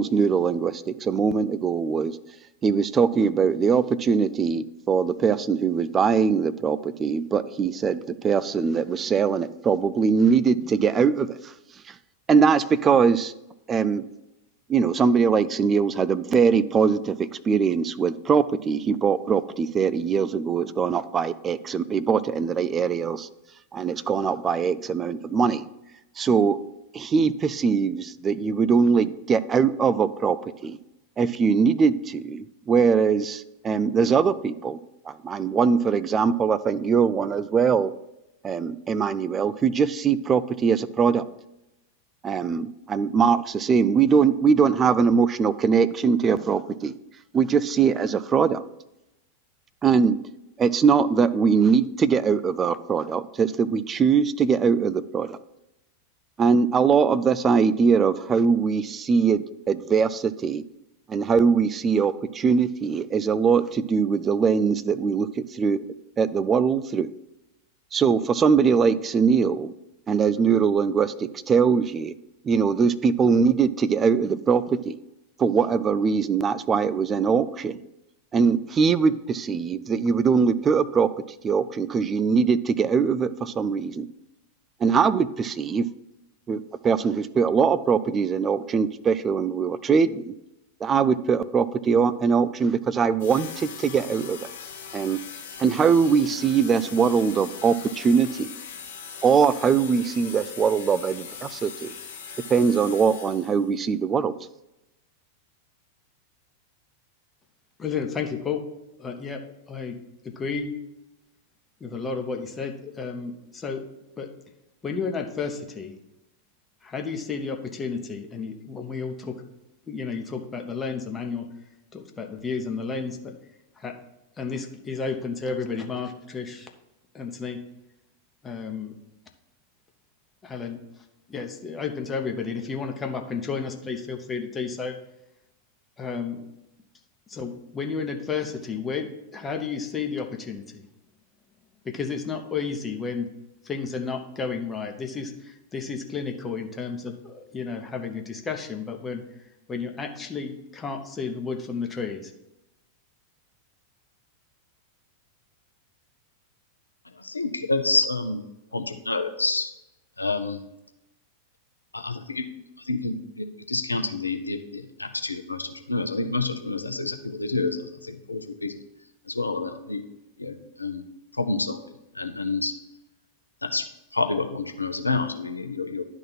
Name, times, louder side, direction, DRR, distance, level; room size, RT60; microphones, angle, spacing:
voice 1, 0.0-2.2 2.6-11.5 11.9-12.0 12.3-13.3 13.7-14.1 14.7-23.3 23.7-25.7 26.2-26.6 26.9-30.4 30.6-30.8 31.2-34.8 35.1-37.9 38.4-41.2 42.2-46.9 47.3-48.6 49.8-50.2 50.6-55.4 56.4-60.6 61.1-65.8 66.2-67.1 67.9-69.7 70.1-72.1 72.4-75.0 75.4-77.8 78.3-81.1 81.4-84.1 84.8-85.9 86.5-90.3 90.8-94.4 94.9-95.2 95.6-98.5 99.2-101.9 102.5-104.3, right 6 dB, 20° right, 15 dB, 0.4 m, -22 dB
sound 1, 93.2-103.8, left 6 dB, 55° left, 1.4 m, -40 dB
voice 2, 107.8-108.6 109.0-109.4 109.7-110.0 110.2-110.7 111.8-113.8 114.2-114.3 114.8-115.9 116.8-119.5 119.9-121.5 121.9-123.3 123.8-123.9 124.4-126.7 127.1-127.6 128.4-128.9 130.4-135.0 136.0-136.4 137.3-140.9 141.8-143.3 143.6-149.2 149.7-152.3, left 5 dB, 20° left, 4 dB, 1.2 m, -32 dB
voice 3, 157.1-158.4 158.7-159.7 160.2-160.6 161.9-162.5 162.8-168.8 169.3-170.0 170.4-171.0 171.3-171.8 172.1-172.7 173.6-176.0, left 3 dB, 80° left, 8 dB, 0.7 m, -28 dB
11.0 x 3.9 x 5.8 m, 0.92 s
figure-of-eight pair, 90°, 0 cm